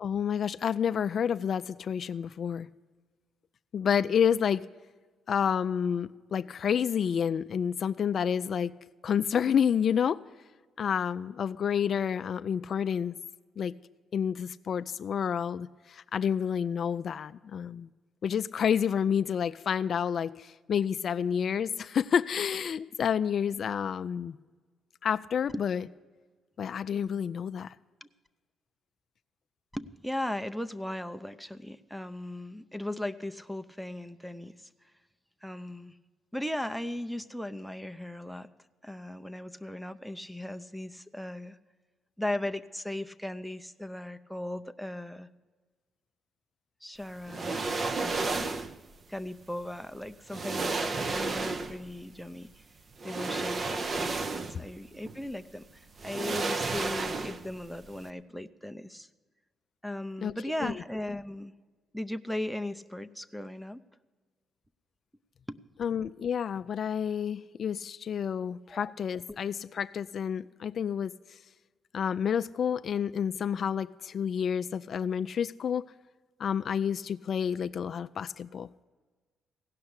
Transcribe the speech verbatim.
Oh my gosh, I've never heard of that situation before. But it is like um like crazy and and something that is like concerning, you know, um of greater um, importance like in the sports world. I didn't really know that, um which is crazy for me to like find out like maybe seven years seven years um after, but but I didn't really know that. Yeah, it was wild actually. Um, it was like this whole thing in tennis. Um, but yeah, I used to admire her a lot uh, when I was growing up, and she has these uh, diabetic safe candies that are called uh, Shara Candipova, like something like that. But they were pretty yummy. They were shaped like pumpkins. I, I really like them. I used to eat them a lot when I played tennis. Um, but yeah, Okay. um, did you play any sports growing up? Um, yeah, what I used to practice, I used to practice in, I think it was uh, middle school and, and somehow like two years of elementary school. Um, I used to play like a lot of basketball.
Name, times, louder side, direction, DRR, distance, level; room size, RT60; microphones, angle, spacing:
voice 1, 0.0-2.7 3.7-4.7 5.3-8.7 9.0-10.2 10.8-13.1 13.6-13.7 14.1-17.9 18.2-24.4 25.0-25.9 26.6-27.7 60.2-60.3 60.6-60.7 65.8-71.4 71.9-75.9 76.4-78.7, left 8 dB, 55° left, 13 dB, 0.3 m, -29 dB
voice 2, 29.7-34.7 35.4-36.0 36.3-38.5 38.8-41.6 42.2-45.3 46.8-48.5 49.1-52.7 53.0-59.1 59.8-61.5 61.9-63.8 65.5-65.6 68.7-68.9 69.3-69.4, left 1 dB, ahead, 14 dB, 0.6 m, -37 dB
sound 1, 47.3-48.8 49.8-49.9 50.3-51.9 53.0-54.7 55.1-55.2 56.0-57.6 57.9-58.0, right 3 dB, 40° right, 0.7 m, -32 dB
16.5 x 5.8 x 8.1 m, 1.4 s
cardioid pair, 90°, 0 cm